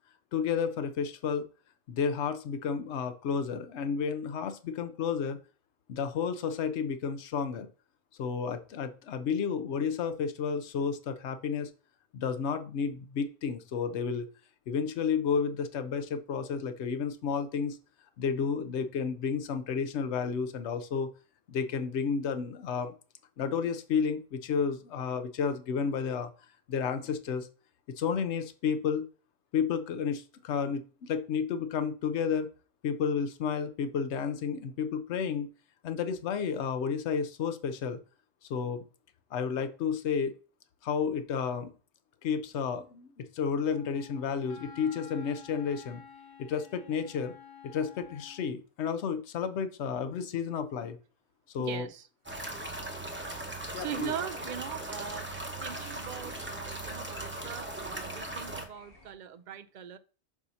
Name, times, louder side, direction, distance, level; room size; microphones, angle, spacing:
voice 1, 0.3-1.5 1.9-5.4 5.9-7.7 8.2-11.7 12.1-14.3 14.7-17.8 18.2-21.1 21.5-22.9 23.4-26.3 26.7-27.5 28.0-29.1 29.5-32.5 32.8-35.5 35.8-38.0 38.5-38.8 39.3-40.3 40.8-41.7 42.2-46.0 46.4-47.3 47.7-51.0 51.5-51.8 53.7-54.1, left 6 dB, 80° left, 1.0 m, -31 dB
Wind instrument woodwind instrument, 43.7-48.5, left 6 dB, 40° left, 0.3 m, -50 dB
voice 2, 51.6-52.1 53.7-55.3 55.6-60.0, right 9 dB, 55° right, 0.6 m, -40 dB
sound 1, 52.3-58.7, right 2 dB, 10° right, 0.9 m, -38 dB
sound 2, 53.9-59.1, left 2 dB, 55° left, 1.4 m, -57 dB
7.2 x 2.8 x 5.6 m
omnidirectional pair, 1.2 m